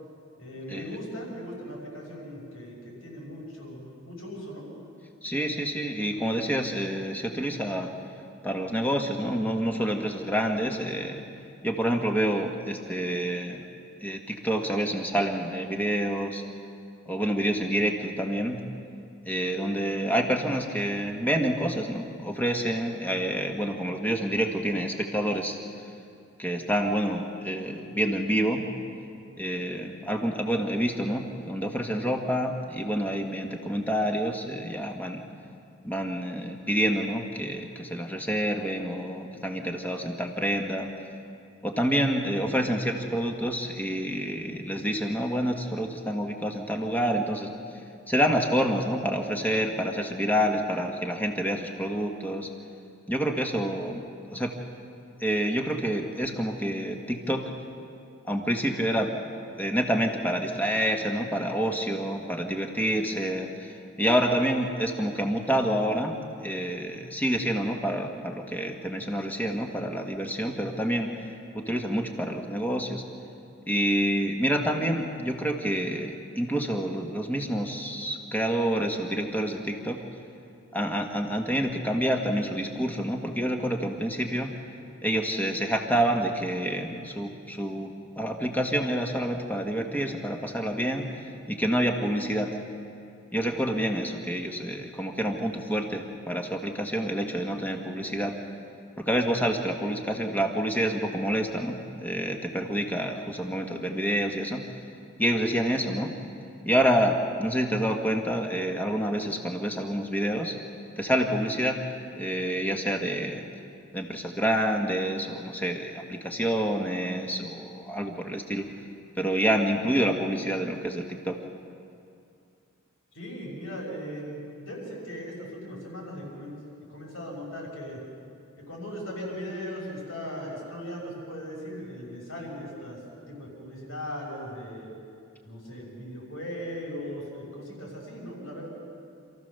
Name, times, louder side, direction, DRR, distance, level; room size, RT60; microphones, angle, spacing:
voice 1, 0.4-4.7 123.1-126.6 126.9-128.0 128.6-133.0 133.3-134.9 135.4-138.7, equal, 80° left, -2 dB, 6.1 m, -38 dB
voice 2, 5.2-7.9 8.4-11.2 11.6-13.7 14.0-16.4 17.1-18.6 19.3-25.6 26.4-28.7 29.4-35.2 35.8-40.9 41.6-47.5 48.1-52.5 53.1-54.0 54.3-54.5 55.2-57.5 58.3-59.1 59.6-66.1 66.4-71.2 71.5-73.0 73.7-80.0 80.7-84.5 85.0-91.1 91.5-92.5 93.3-98.3 99.0-104.6 105.2-106.1 106.7-110.6 111.0-111.8 112.2-113.4 113.9-118.7 119.2-121.4, equal, 10° left, 3 dB, 1.7 m, -28 dB
27.5 x 14.5 x 6.9 m, 2.5 s
head